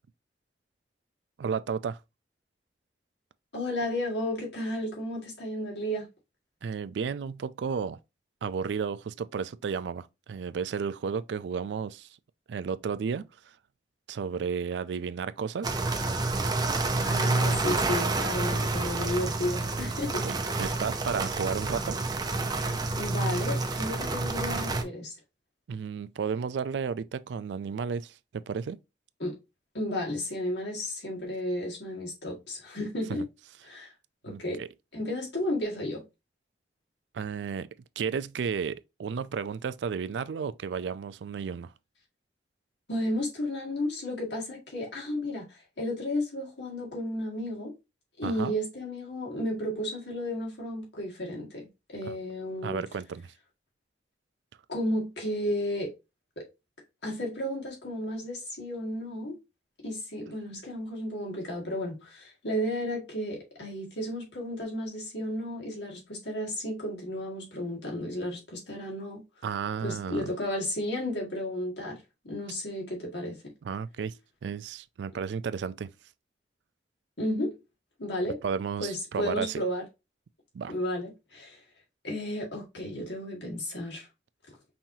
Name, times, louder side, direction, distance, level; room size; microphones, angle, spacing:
voice 1, 1.4-2.0 6.6-8.0 8.4-12.1 12.5-13.6 14.1-15.8 20.0-22.0 25.7-28.8 33.1-33.3 34.3-34.7 37.1-37.7 38.0-41.7 48.2-48.5 52.0-52.2 52.6-53.3 69.4-70.3 73.6-75.9 78.4-79.6 80.5-80.7, right 6 dB, 80° right, 0.3 m, -33 dB
voice 2, 3.5-6.1 17.0-20.2 23.0-25.1 29.2-29.3 29.7-33.2 33.6-33.9 34.2-34.6 34.9-36.0 42.9-47.7 48.2-51.7 51.9-52.8 54.7-55.9 56.4-56.5 57.0-59.4 59.8-69.2 69.8-72.0 72.2-73.4 77.2-77.5 78.0-78.4 78.8-79.8 80.7-81.6 82.0-84.1, left 1 dB, 75° left, 1.9 m, -33 dB
sound 1, 15.6-24.8, right 3 dB, 20° right, 0.5 m, -29 dB
5.6 x 3.0 x 2.7 m
head